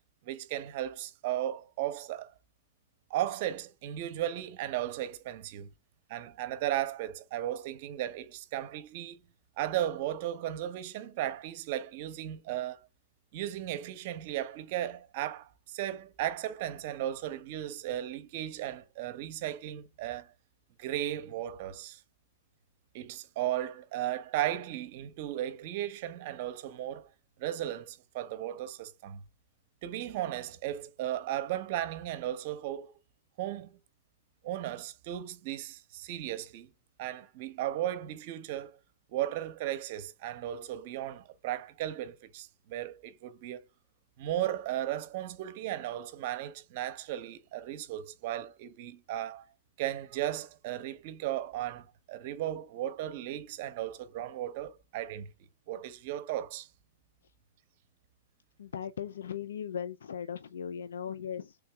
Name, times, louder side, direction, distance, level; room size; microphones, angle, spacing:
voice 1, 0.2-2.3 3.1-5.7 6.1-9.2 9.6-12.9 13.3-20.3 20.8-22.0 22.9-27.1 27.4-29.2 29.8-32.9 33.4-33.8 34.4-36.7 37.0-38.8 39.1-43.6 44.2-49.5 49.8-55.3 55.7-56.7, right 12 dB, 50° right, 0.6 m, -35 dB
voice 2, 58.6-61.6, left 8 dB, 90° left, 0.3 m, -38 dB
3.4 x 2.8 x 3.3 m
hypercardioid pair, 135°, 0 cm